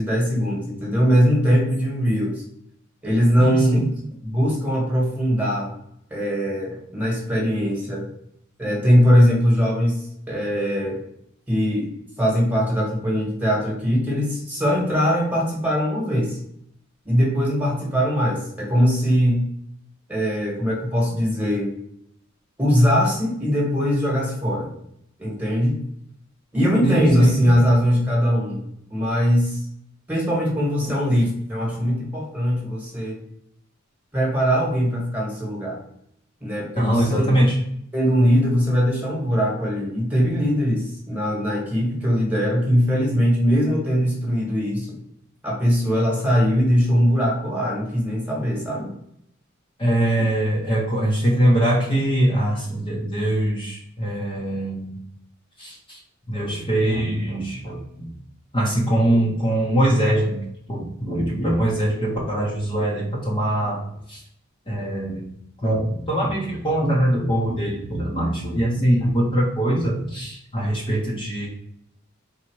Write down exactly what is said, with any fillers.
dez segundos, entendeu? Mesmo tempo de um Reels. Eles Sim, não sim. buscam aprofundar é, na experiência. É, tem, por exemplo, jovens é, que fazem parte da companhia de teatro aqui, que eles só entraram e participaram uma vez, e depois não participaram mais. É como se, é, como é que eu posso dizer, usasse e depois jogasse fora, entende? E eu Sim, entendo, assim, sim. as razões de cada um, mas principalmente quando você é um líder, eu acho muito importante você preparar alguém para ficar no seu lugar, né? Porque Não, você, exatamente. sendo um líder, você vai deixar um buraco ali. E teve líderes na, na equipe que eu lidero que, infelizmente, mesmo eu tendo instruído isso, a pessoa, ela saiu e deixou um buraco lá, eu não quis nem saber, sabe? É, é, co- a gente tem que lembrar que ah, assim, de- Deus, é, Deus fez assim com, com Moisés, né? Tipo, pediu para Moisés preparar Josué ali para tomar, com- tomar meio que conta, né, do povo dele e tudo mais. E assim, outra coisa a respeito de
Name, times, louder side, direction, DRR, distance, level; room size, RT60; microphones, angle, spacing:
voice 1, 0.0-2.4 3.0-3.8 4.2-5.8 6.1-8.1 8.6-11.0 11.5-11.9 12.2-16.4 17.0-19.4 20.1-21.7 22.6-24.7 25.2-25.8 26.5-29.6 30.1-33.2 34.1-35.8 36.4-37.3 37.9-45.0 45.4-48.9, equal, 10° right, -3 dB, 1.4 m, -21 dB
voice 2, 3.4-3.8 26.8-27.4 36.8-37.5 49.8-55.0 55.6-56.0 56.3-58.1 58.5-60.4 60.7-63.8 64.1-64.2 64.7-65.3 65.6-71.5, right 1 dB, 25° left, -4 dB, 0.9 m, -22 dB
4.1 x 2.4 x 4.6 m, 0.73 s
head